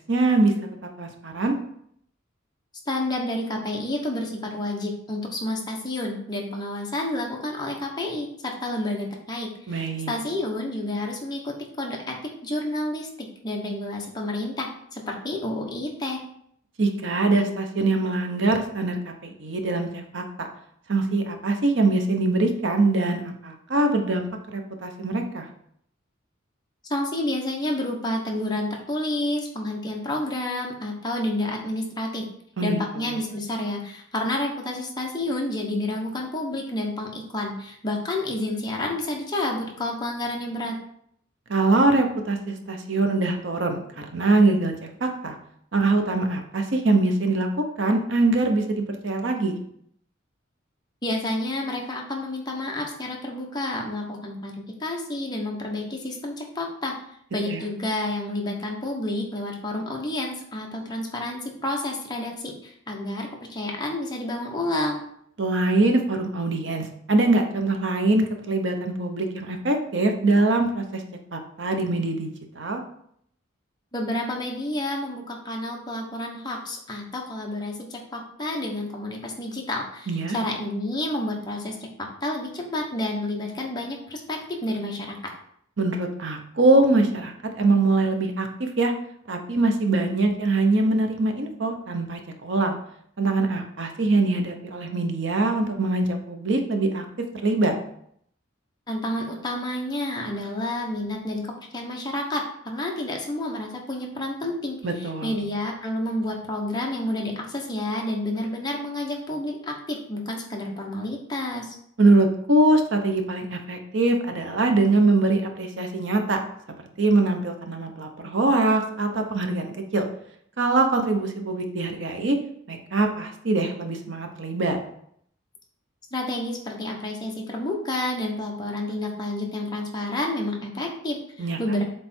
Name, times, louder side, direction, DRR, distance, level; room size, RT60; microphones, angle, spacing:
voice 1, 0.1-0.5 1.0-1.6 9.7-10.1 16.8-20.5 20.9-25.5 32.6-32.8 33.1-33.2 41.5-45.4 45.7-49.6 57.5-57.6 65.4-71.0 71.3-72.8 80.1-80.4 85.8-88.9 89.3-92.8 93.2-97.0 97.4-97.8 104.8-105.4 112.0-116.4 117.0-120.1 120.6-122.4 122.7-124.8 131.4-131.8, right 2 dB, 60° right, 5 dB, 0.9 m, -23 dB
voice 2, 2.9-12.2 12.4-13.1 13.4-16.2 26.9-32.2 32.6-40.7 51.0-56.9 57.3-65.0 73.9-85.1 98.9-111.8 126.1-131.8, left 1 dB, 20° left, -1 dB, 1.1 m, -30 dB
7.8 x 3.3 x 4.4 m, 0.68 s
head